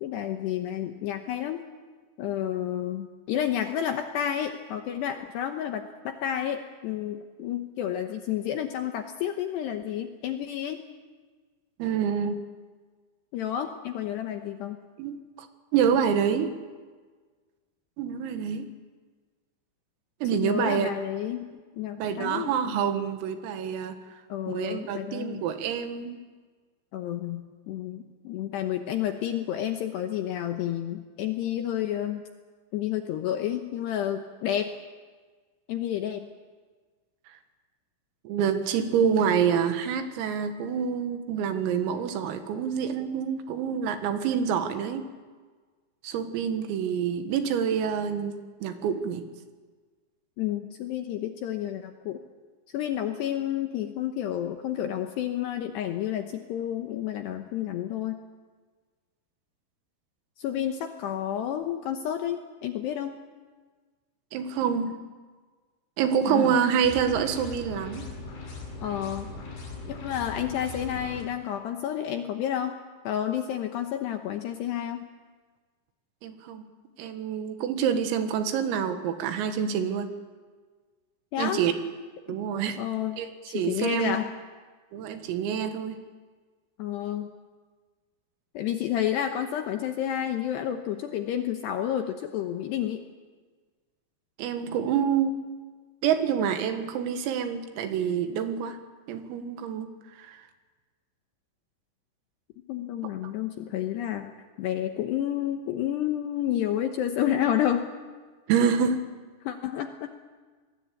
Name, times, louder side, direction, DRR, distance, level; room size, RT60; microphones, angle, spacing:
voice 1, 0.0-1.6 2.2-10.8 13.3-14.8 20.4-22.5 24.3-25.4 26.9-32.3 32.7-34.7 35.7-36.3 50.4-52.2 52.7-58.2 60.4-63.1 66.3-66.6 68.8-69.3 69.9-72.8 73.0-75.1 81.3-81.6 82.8-83.2 83.5-84.3 86.8-87.3 88.5-93.0 102.7-104.3 104.6-107.9 109.4-110.3, left 10 dB, 75° left, 5 dB, 2.7 m, -30 dB
voice 2, 11.8-12.4 15.0-15.5 15.7-16.5 18.0-18.7 20.2-20.9 22.0-24.0 24.5-26.2 38.3-45.1 46.0-49.3 64.3-65.0 66.0-68.1 76.2-76.6 77.0-80.1 81.4-81.7 82.3-82.8 83.2-84.2 84.9-86.0 94.4-95.3 96.0-98.8 99.1-99.9 100.2-100.4 108.5-109.0, right 7 dB, 85° right, 7 dB, 4.4 m, -27 dB
sound 1, 66.8-71.2, left 3 dB, 50° left, 8.0 m, -39 dB
26.5 x 20.5 x 8.5 m, 1.4 s
omnidirectional pair, 5.9 m